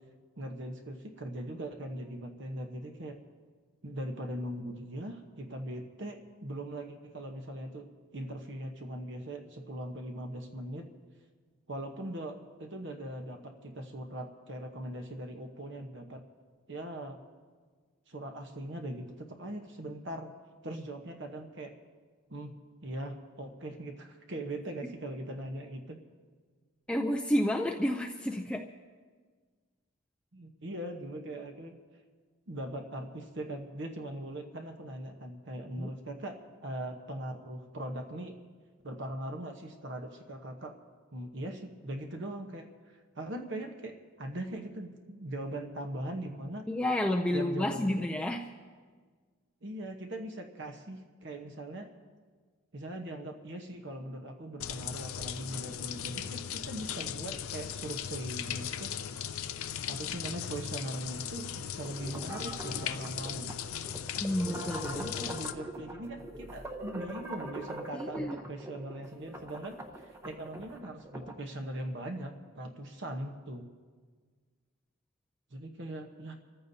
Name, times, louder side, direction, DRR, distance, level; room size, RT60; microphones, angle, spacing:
voice 1, 0.4-3.2 3.8-10.9 11.7-16.2 16.7-17.2 18.1-20.3 20.6-21.7 22.3-26.0 30.3-31.8 32.5-38.4 38.8-40.8 41.1-46.7 47.3-48.2 49.6-51.9 52.7-58.9 59.8-63.5 64.8-73.6 75.5-76.3, right 1 dB, 55° right, 4 dB, 1.0 m, -40 dB
voice 2, 26.9-28.7 35.8-35.9 46.7-48.5 64.2-65.4 67.9-68.4, left 1 dB, 5° left, 1 dB, 0.4 m, -30 dB
sound 1, 54.6-65.5, left 9 dB, 80° left, 0.6 m, -38 dB
sound 2, 61.8-71.4, right 1 dB, 10° right, 0.8 m, -43 dB
27.0 x 14.5 x 2.8 m, 1.6 s
head